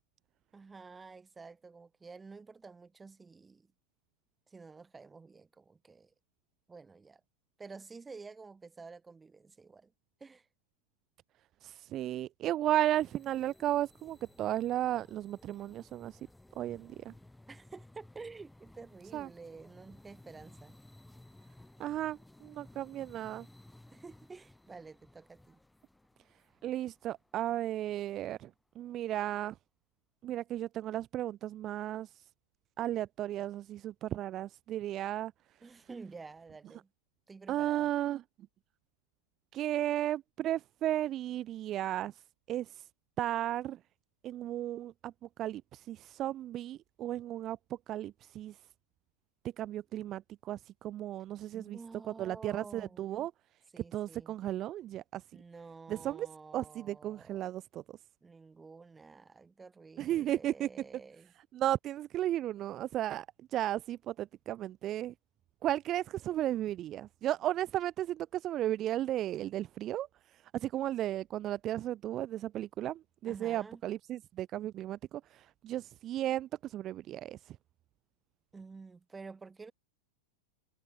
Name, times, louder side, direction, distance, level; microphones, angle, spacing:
voice 1, 0.5-3.7 4.5-6.1 6.7-7.2 7.6-9.9 10.2-10.5 17.5-20.8 23.9-25.6 35.6-36.9 37.3-37.9 51.5-53.1 53.7-54.4 55.3-57.5 58.2-61.3 73.3-73.8 78.5-79.7, right 4 dB, 15° right, 5.4 m, -50 dB
voice 2, 11.6-16.2 16.6-17.1 19.1-19.3 21.8-23.5 26.6-28.5 28.8-29.5 30.2-32.1 32.8-35.3 37.5-38.2 39.5-42.1 42.5-42.8 43.2-43.8 44.2-45.1 45.4-47.6 47.9-48.6 49.6-51.8 52.2-53.3 53.9-55.2 55.9-56.3 56.5-57.8 60.0-60.7 61.5-63.3 63.5-65.1 65.6-70.1 70.5-77.6, right 13 dB, 30° right, 0.3 m, -34 dB
sound 1, 12.9-28.2, left 1 dB, 5° left, 6.5 m, -58 dB
figure-of-eight pair, 90°, 0 cm